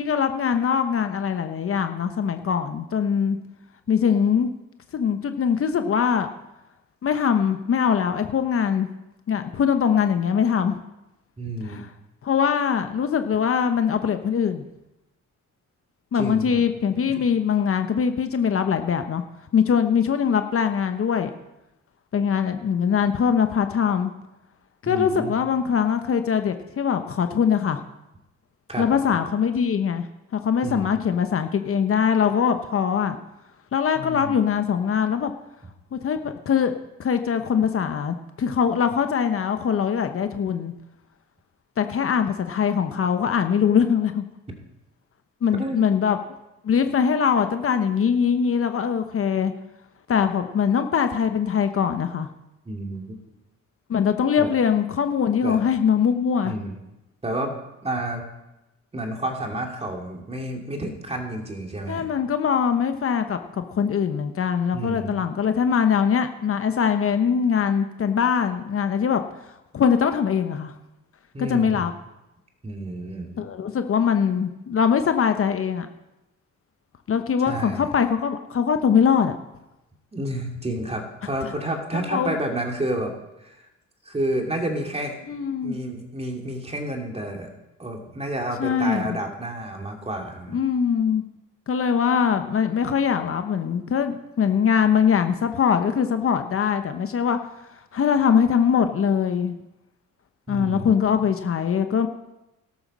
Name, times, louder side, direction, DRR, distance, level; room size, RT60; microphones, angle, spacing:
voice 1, 0.0-3.4 3.9-4.5 4.9-6.3 7.0-8.9 9.3-10.8 11.6-11.9 12.2-14.6 16.1-19.2 19.5-21.3 22.1-24.1 24.8-27.8 28.8-30.1 30.3-33.2 33.7-35.3 35.9-36.7 37.0-40.7 41.8-44.2 45.4-46.2 46.6-49.5 50.1-52.3 53.9-56.5 61.9-70.7 71.4-71.9 73.4-75.9 77.1-79.3 81.4-81.5 81.9-82.4 85.3-85.8 88.6-89.2 90.5-91.2 91.7-97.4 97.9-99.6 100.5-102.1, left 7 dB, 45° left, 8 dB, 1.0 m, -22 dB
voice 2, 11.4-11.9 16.1-16.6 17.2-17.3 24.9-25.3 28.7-28.9 30.6-30.9 34.0-34.3 45.6-45.8 52.7-53.2 54.4-54.5 55.4-55.6 56.4-56.8 57.2-57.5 57.8-58.3 58.9-62.1 64.7-65.2 71.3-71.9 72.6-73.5 77.4-77.9 80.1-83.1 83.4-83.6 84.0-85.2 85.6-87.5 87.8-90.6 100.5-100.9, right 1 dB, 20° right, 2 dB, 2.7 m, -30 dB
12.5 x 8.3 x 6.2 m, 0.96 s
cardioid pair, 90°, 30 cm